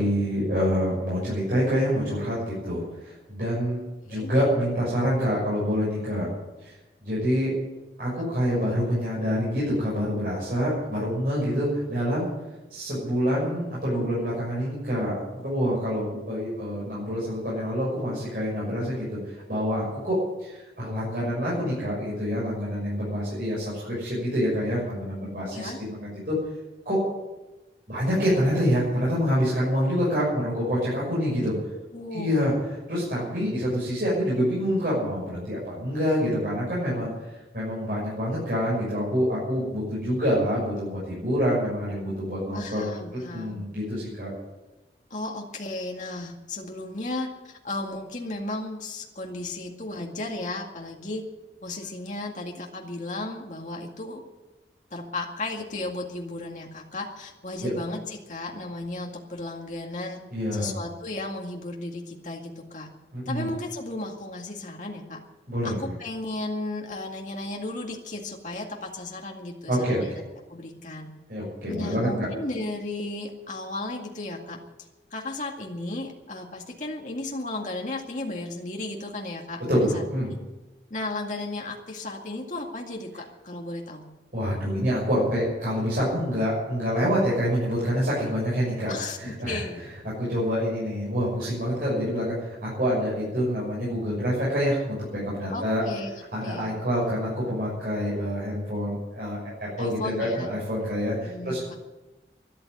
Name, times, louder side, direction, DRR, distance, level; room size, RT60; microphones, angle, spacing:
voice 1, 0.0-6.3 6.6-6.8 7.0-7.5 8.0-12.3 12.7-26.4 26.8-27.0 27.9-31.5 32.1-32.5 32.9-37.1 37.5-44.3 57.6-57.7 60.3-60.7 63.1-63.5 65.5-65.9 69.7-70.2 71.3-72.3 79.7-80.3 84.3-89.6 90.2-95.8 96.3-101.8, equal, 55° right, -7 dB, 6.5 m, -26 dB
voice 2, 25.5-25.8 31.4-32.4 42.5-43.7 45.1-51.2 51.6-54.2 54.9-60.2 60.5-62.9 63.3-65.2 65.6-70.1 70.5-71.1 71.7-74.6 75.1-80.0 80.9-84.1 88.9-89.8 95.5-96.7 99.8-100.5 101.2-101.8, left 2 dB, 45° left, 0 dB, 2.1 m, -34 dB
13.0 x 11.0 x 9.6 m, 1.1 s
head